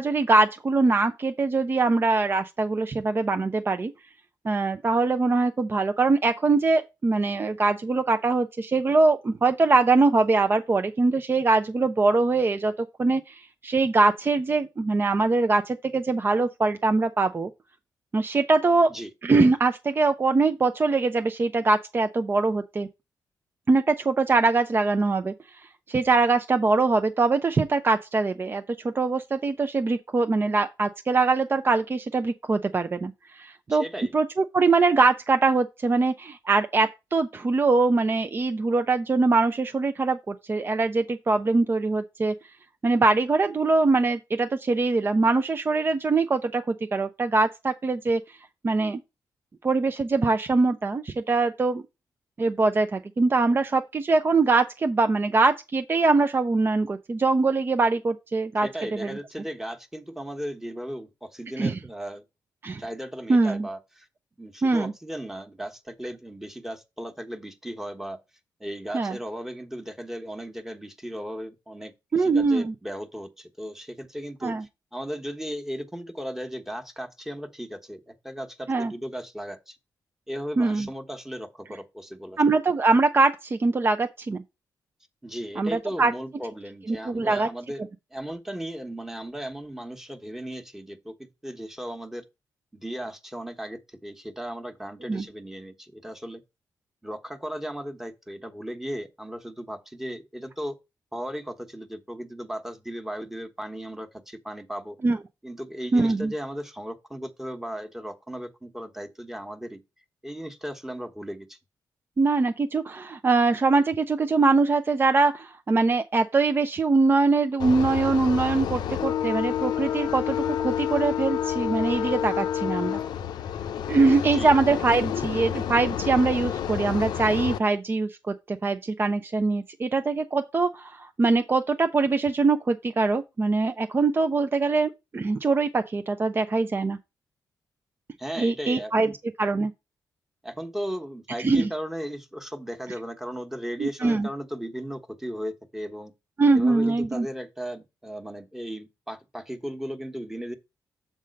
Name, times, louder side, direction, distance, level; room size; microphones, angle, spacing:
voice 1, 0.0-3.9 4.4-17.5 18.1-18.9 19.2-22.9 23.7-25.6 25.9-33.8 34.1-42.3 42.8-48.4 48.6-49.0 49.6-51.8 52.4-59.2 61.6-61.8 62.6-62.8 63.3-63.7 64.6-64.9 68.9-69.2 72.1-72.7 74.4-74.6 78.7-78.9 80.6-80.9 82.4-84.4 85.6-86.1 86.9-87.5 95.1-95.2 105.0-105.2 105.9-106.3 112.2-123.0 123.9-137.0 138.4-139.1 139.4-139.7 141.4-141.7 143.8-144.3 146.4-147.3, right 3 dB, 30° right, 0.6 m, -23 dB
voice 2, 33.7-34.1 58.6-62.2 62.8-64.1 64.4-68.2 68.6-79.8 80.3-82.4 85.2-87.8 88.1-92.2 92.7-96.4 97.0-100.8 101.1-105.0 105.4-109.8 110.2-111.6 124.3-124.5 138.2-139.1 140.4-146.1 146.5-150.6, equal, 5° right, 1.2 m, -36 dB
Train horn, 117.6-127.6, left 9 dB, 90° left, 0.6 m, -29 dB
7.5 x 3.6 x 6.4 m
cardioid pair, 95°, 7 cm